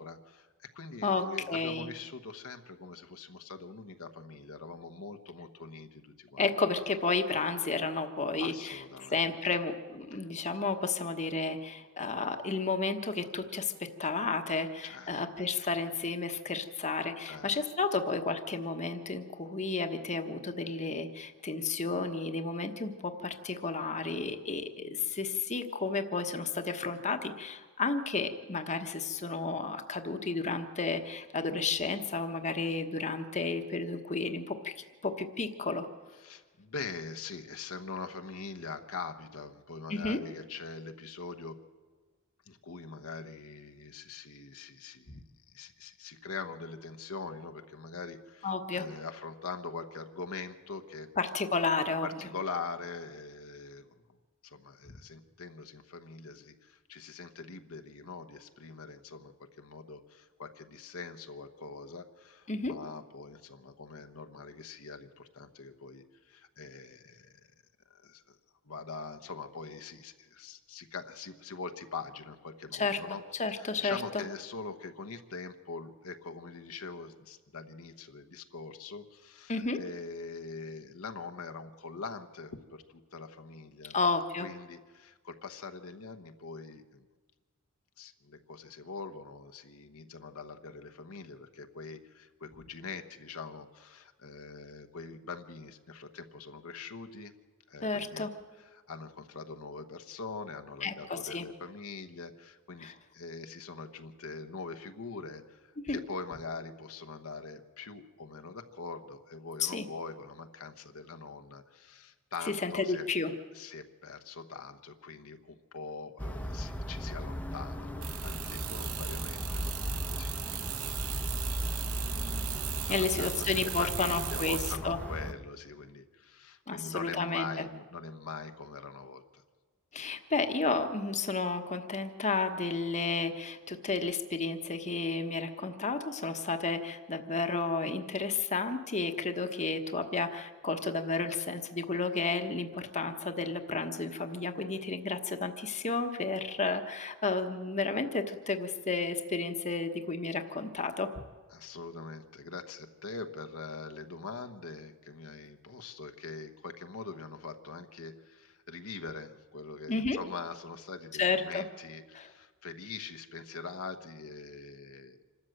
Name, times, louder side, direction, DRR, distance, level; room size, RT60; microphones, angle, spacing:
voice 1, 0.0-6.4 8.4-9.3 10.1-10.3 14.8-15.2 17.2-17.5 24.8-25.1 36.2-41.6 42.5-45.2 45.5-51.1 52.0-54.0 54.4-67.5 67.9-68.4 68.6-73.2 73.6-84.0 84.4-87.0 88.0-97.3 97.7-98.3 98.5-113.1 113.5-122.1 122.9-129.4 151.5-165.2, left 4 dB, 80° left, 7 dB, 1.1 m, -43 dB
voice 2, 1.0-1.9 6.4-34.7 35.0-35.9 39.9-40.2 45.1-45.2 48.4-48.9 51.2-52.1 62.5-62.7 72.7-73.0 73.4-74.2 79.5-79.8 83.9-84.5 97.8-98.3 100.8-101.4 102.8-102.9 105.9-106.0 109.6-109.8 112.6-113.3 122.9-124.6 124.8-125.0 126.7-127.5 129.9-151.1 159.9-160.2 161.2-161.6 162.1-162.3, left 4 dB, 35° left, 7 dB, 1.1 m, -32 dB
sound 1, 116.2-125.3, equal, 5° left, 0.8 m, -37 dB
sound 2, 118.0-124.8, right 12 dB, 80° right, 0.8 m, -38 dB
26.5 x 13.0 x 7.8 m, 1.4 s
head